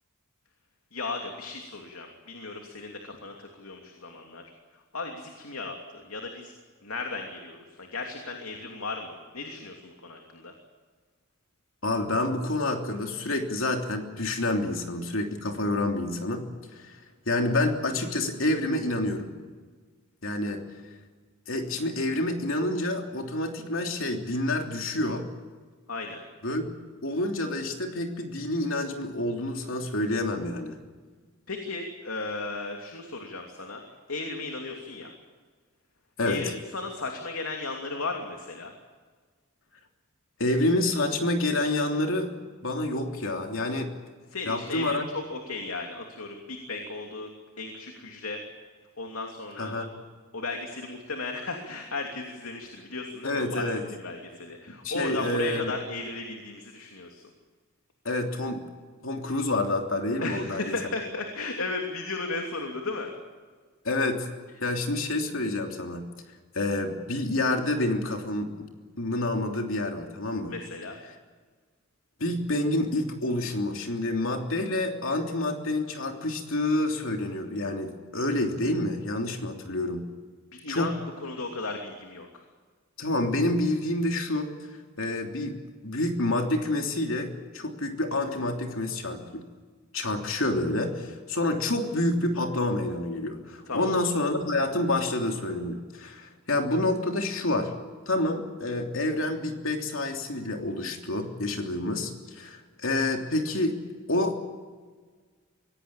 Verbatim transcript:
Ya abi bir şey soracağım. Bilmiyorum senin de kafana takılıyormuş şu zamanlar. Abi bizi kim yarattı? Ya da biz nereden geliyoruz? Ha, gerçekten evrim var mı? Ne düşünüyorsun bu konu hakkında? Abi ben bu konu hakkında sürekli zaten düşünen bir insanım. Sürekli kafa yoran bir insanım. Yani ben açıkçası evrime inanıyorum. Yani e, şimdi evrime inanınca otomatikman şey dinler düşüyor. Aynen. Böyle olunca da işte pek bir dini inancım olduğunu sana söyleyemem yani. Peki eee, şunu soracağım sana. Evrime inanıyorsun ya. Evet. Evrimin sana saçma gelen yanları var mı mesela? Evrimin saçma gelen yanları bana yok ya. Yani Senin için yaptığım evrim ara... çok okey yani. Atıyorum Big Bang oldu, en küçük hücre. Ondan sonra Aha. o belgeseli muhtemelen herkes izlemiştir. Biliyorsun değil mi o Evet, bahsettiğim evet. belgeseli? Şey Oradan buraya e, kadar evrilebildiğimizi düşünüyorsun. evet Tom Tom Cruise vardı hatta değil mi o belgesel? Evet, videonun en sonunda değil mi? Evet. Ya şimdi şey söyleyeceğim sana. Ee, bir yerde benim kafamın almadığı bir yer var, tamam mı? Mesela. Big Bang'in ilk oluşumu. Şimdi maddeyle antimaddenin çarpıştığı söyleniyor. Yani öyle değil mi? Yanlış mı hatırlıyorum? Bir Çok inan bu konuda o kadar bilgim yok. tamam, benim bildiğim de şu. Ee, bir büyük bir madde kümesiyle çok büyük bir antimadde kümesi çarpıyor. Çarpışıyor böyle. Sonra çok büyük bir patlama meydana geliyor. Ondan Tamam. sonra da hayatın başladığı söyleniyor. Yani bu noktada şu var. Tamam, e, evren Big Bang sayesiyle oluştu yaşadığımız. E, peki o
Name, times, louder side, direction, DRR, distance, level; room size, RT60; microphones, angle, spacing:
voice 1, 0.9-4.4 4.7-6.5 6.8-10.5 25.9-26.2 31.5-35.1 36.3-38.7 44.3-47.3 47.6-48.4 49.0-49.9 50.3-53.7 54.0-57.3 60.2-63.1 70.5-71.0 80.5-80.9 81.2-82.4 93.7-93.9, left 3 dB, 85° left, 3 dB, 2.9 m, -35 dB
voice 2, 11.8-16.5 16.7-17.0 17.3-19.3 20.2-20.6 21.5-25.3 26.4-26.7 27.0-30.8 36.2-36.5 40.4-42.3 42.6-43.9 44.5-45.0 49.6-49.9 53.2-53.8 54.8-55.7 58.0-58.6 59.0-60.7 63.8-64.3 64.6-66.1 66.5-68.7 69.0-70.5 72.2-80.1 80.7-80.9 83.0-84.5 85.0-89.5 89.9-97.7 98.1-103.8 104.1-104.4, left 2 dB, 70° left, 3 dB, 3.2 m, -28 dB
24.0 x 18.0 x 8.9 m, 1.5 s
head